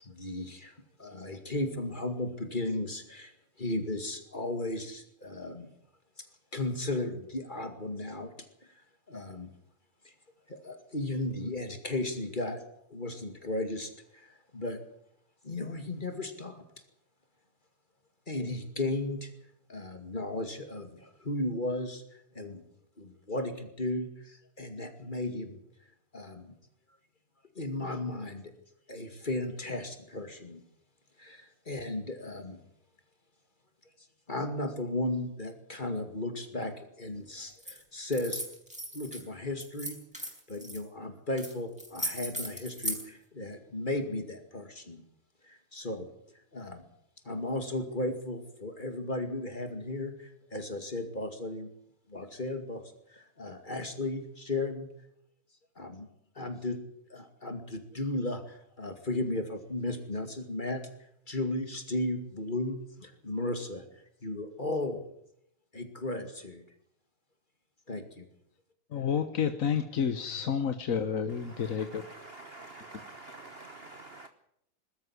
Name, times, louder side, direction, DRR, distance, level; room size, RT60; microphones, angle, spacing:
voice 1, 0.0-5.7 6.2-6.3 6.5-8.3 9.1-9.5 10.0-10.1 10.5-12.6 12.9-14.8 15.4-16.6 18.3-19.3 19.7-22.6 23.0-25.6 26.1-26.5 27.6-28.5 28.9-30.6 31.2-32.6 34.3-38.4 38.9-40.0 40.5-45.0 45.4-46.1 46.5-46.8 47.2-51.7 52.1-52.8 53.1-54.9 55.8-56.1 56.4-56.8 57.1-60.8 61.3-63.8 64.2-65.0 65.7-66.6 67.9-68.3, left 2 dB, 25° left, 7 dB, 2.3 m, -35 dB
sound 1, 37.6-37.8 38.1-39.2 39.6-40.8 41.4-41.5 41.8-43.0, equal, 5° right, 4.9 m, -36 dB
voice 2, 68.9-72.0, left 7 dB, 50° left, 9 dB, 1.2 m, -30 dB
voice 3, 71.5-74.3, right 2 dB, 40° right, 9 dB, 1.0 m, -48 dB
20.5 x 13.0 x 9.7 m, 0.73 s
omnidirectional pair, 2.3 m